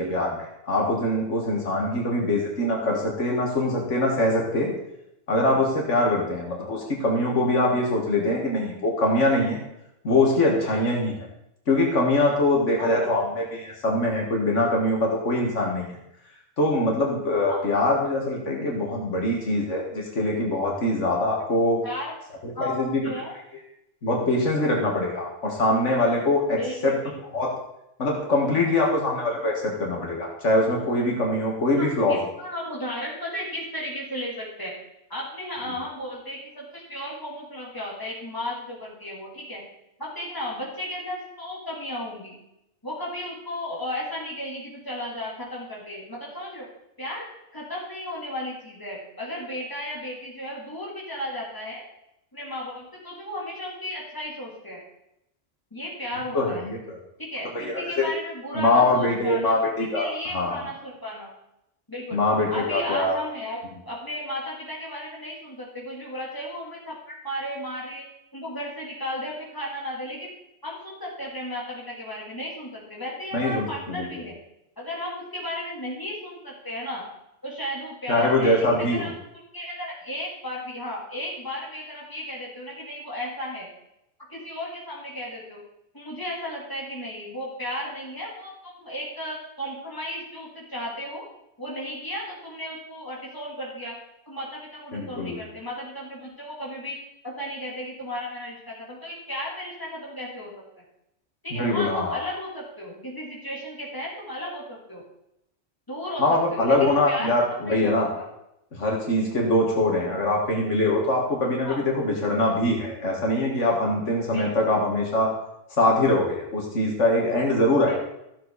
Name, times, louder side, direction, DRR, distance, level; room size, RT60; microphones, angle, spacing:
voice 1, 0.0-4.7 5.3-9.6 10.0-11.1 11.7-16.0 16.6-21.8 22.6-23.1 24.0-26.6 26.8-27.0 27.3-27.5 28.0-32.2 56.3-57.0 57.5-58.1 58.6-60.6 62.1-63.2 73.3-74.1 78.1-79.0 94.9-95.4 101.5-102.2 106.2-108.1 108.7-115.3 115.8-118.0, left 1 dB, 80° left, -1 dB, 2.2 m, -23 dB
voice 2, 12.8-13.1 17.5-17.6 21.8-22.2 22.6-23.3 26.6-27.1 31.8-34.7 35.1-39.6 40.0-42.4 42.8-46.7 47.0-47.2 47.5-51.8 52.3-54.8 55.7-56.7 57.2-59.5 59.9-61.3 61.9-62.2 62.5-63.6 63.9-68.0 68.3-70.3 70.6-74.4 74.8-77.1 77.4-79.1 79.5-83.7 84.3-85.6 85.9-91.2 91.6-94.0 94.3-97.0 97.2-100.8 101.4-105.0 105.9-108.3 111.6-111.9 114.3-114.7 117.8-118.0, left 1 dB, 15° left, -5 dB, 3.5 m, -34 dB
14.0 x 7.7 x 4.1 m, 0.82 s
omnidirectional pair, 1.2 m